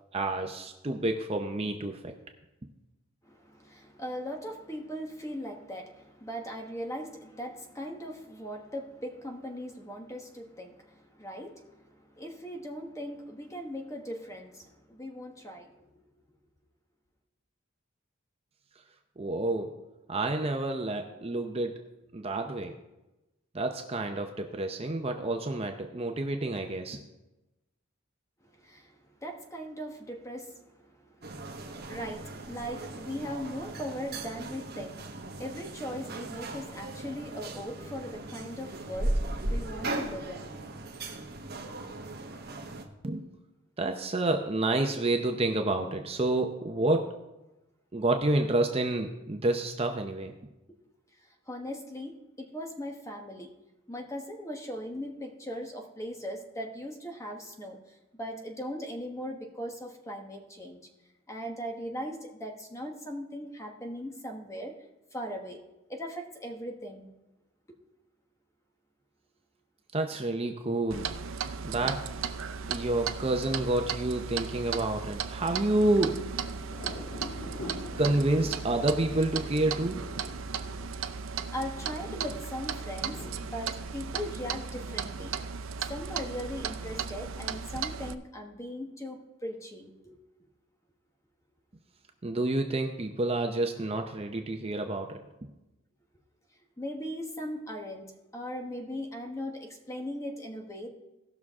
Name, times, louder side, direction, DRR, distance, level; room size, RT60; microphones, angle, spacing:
voice 1, 0.1-2.0 19.2-19.7 20.1-21.8 22.1-22.7 23.5-27.0 43.0-43.3 43.8-47.1 47.9-50.3 69.9-71.1 71.6-72.1 72.7-76.2 78.0-80.0 92.2-95.2, right 2 dB, 30° right, 4 dB, 0.6 m, -29 dB
voice 2, 3.2-16.0 28.4-40.7 51.5-53.5 53.9-57.8 58.2-60.9 61.3-64.8 65.1-65.6 65.9-67.1 81.5-85.3 85.9-90.2 96.8-100.9, equal, 15° left, 2 dB, 1.2 m, -39 dB
sound 1, 31.2-42.8, right 2 dB, 50° right, 1.2 m, -37 dB
Clock, 70.9-88.1, right 6 dB, 70° right, 0.6 m, -36 dB
Thunder, 75.2-84.6, left 1 dB, 80° left, 2.6 m, -46 dB
17.5 x 6.3 x 3.6 m, 1.0 s
head